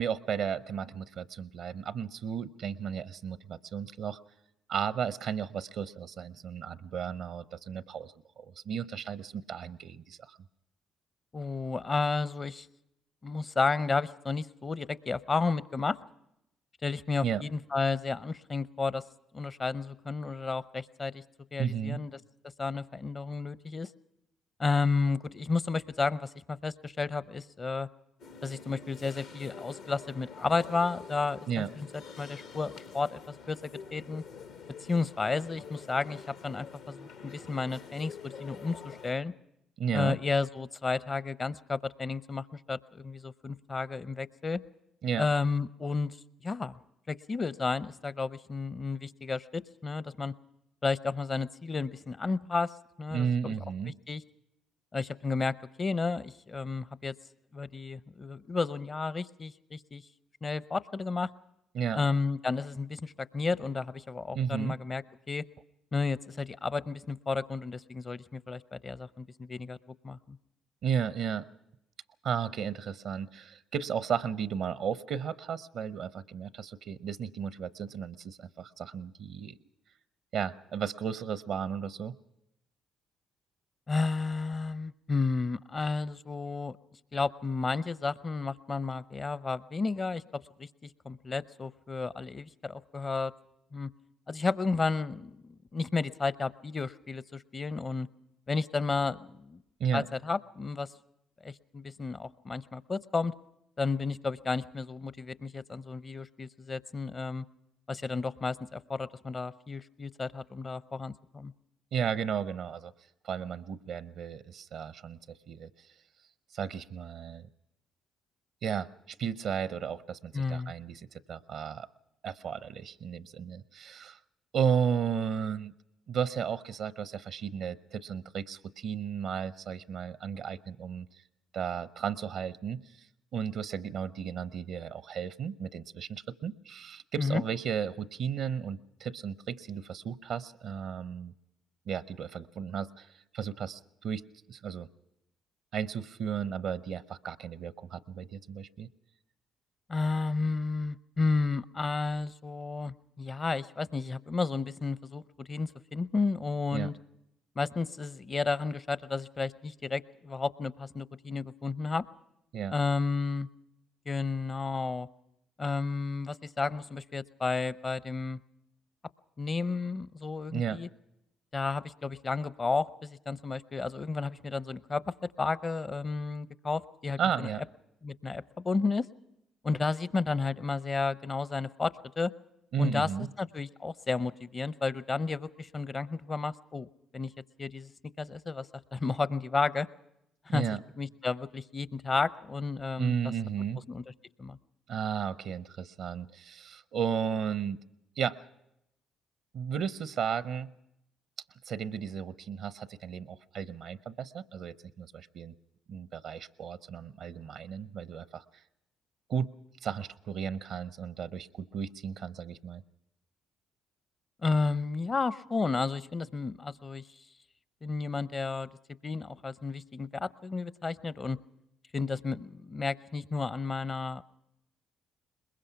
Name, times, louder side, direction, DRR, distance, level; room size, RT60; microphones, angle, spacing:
voice 1, 0.0-4.2 4.7-10.4 17.2-17.4 21.6-22.0 31.5-31.7 39.8-40.2 45.0-45.3 53.1-53.9 61.7-62.0 64.3-64.8 70.8-71.5 72.2-79.6 80.3-82.2 99.8-100.1 111.9-112.9 113.2-115.7 116.5-117.5 118.6-121.9 122.2-124.2 124.5-125.7 126.1-131.1 131.5-133.1 133.3-141.3 141.9-144.9 145.7-148.9 156.7-156.9 162.5-162.7 170.5-170.8 177.2-177.6 182.7-183.3 190.5-190.8 193.0-193.8 194.9-197.8 198.2-198.4 199.5-200.7 201.7-205.5 205.9-208.4 209.3-209.5 209.8-212.8, right 7 dB, 65° right, 16 dB, 0.6 m, -34 dB
voice 2, 11.3-12.7 13.2-16.0 16.8-19.0 19.3-21.2 21.5-22.1 22.6-23.9 24.6-27.9 28.4-31.9 32.2-33.2 33.5-34.2 34.9-39.3 39.9-44.6 45.2-46.1 46.4-46.7 47.1-50.3 50.8-52.7 53.0-53.5 54.1-54.2 54.9-57.1 57.5-60.0 60.4-61.3 61.9-65.4 65.9-69.8 70.0-70.4 83.9-86.8 87.1-90.2 90.6-90.7 91.0-93.3 93.7-93.9 94.3-98.1 98.5-99.6 99.9-100.9 101.4-103.3 103.8-107.4 107.9-111.5 120.3-120.8 137.2-137.4 149.9-156.9 157.6-162.0 162.7-163.5 164.1-165.1 165.6-168.4 169.4-170.9 171.5-175.0 175.4-177.5 178.0-179.1 179.6-182.3 182.8-183.1 183.4-187.3 187.6-187.9 188.2-188.7 188.9-189.9 190.5-190.7 191.0-193.1 193.9-194.0 194.4-194.6 214.4-217.0 217.8-218.7 219.0-221.4 221.9-224.2, left 4 dB, 35° left, 17 dB, 0.7 m, -32 dB
sound 1, 28.2-39.1, left 6 dB, 75° left, 1.1 m, -47 dB
21.5 x 21.0 x 5.8 m, 0.83 s
hypercardioid pair, 50°, 0 cm